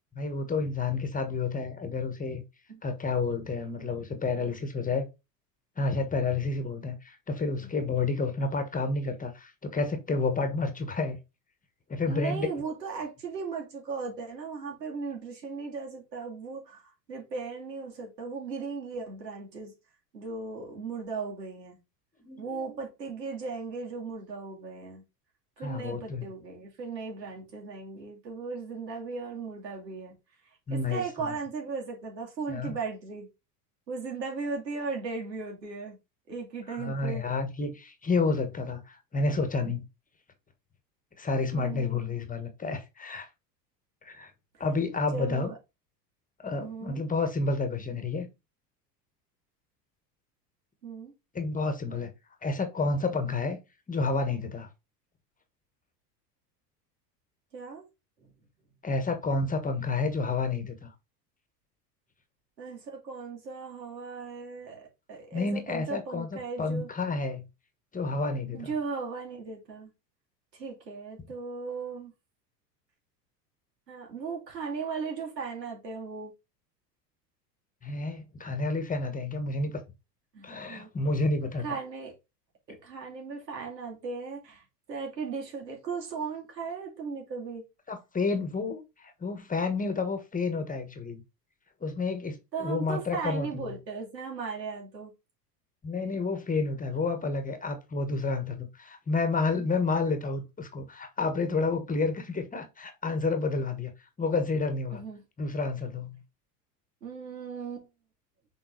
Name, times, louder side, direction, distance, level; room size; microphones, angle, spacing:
voice 1, 0.1-2.4 2.8-5.1 5.8-11.2 11.9-12.5 22.2-22.7 25.6-26.3 30.7-31.3 32.5-32.7 36.7-39.8 41.2-43.3 44.0-44.3 44.6-45.5 46.4-48.3 51.3-52.1 52.4-53.6 53.9-54.7 58.8-60.9 65.3-66.3 66.6-67.4 67.9-68.7 77.8-79.8 80.4-81.6 87.9-91.2 91.8-93.6 95.8-103.9 104.2-105.0 105.4-106.2, left 3 dB, 15° left, 1.3 m, -30 dB
voice 2, 12.1-19.7 20.1-21.8 22.4-25.0 25.6-30.1 30.7-33.3 33.9-36.0 36.3-37.2 41.5-42.1 45.1-45.6 46.6-47.0 50.8-51.1 57.5-57.8 62.6-66.9 68.5-69.9 70.5-72.1 73.9-76.3 80.3-80.9 81.6-82.1 82.7-87.6 92.5-95.1 104.9-105.2 107.0-107.9, right 4 dB, 80° right, 2.8 m, -37 dB
6.3 x 3.9 x 3.9 m
hypercardioid pair, 80°, 49 cm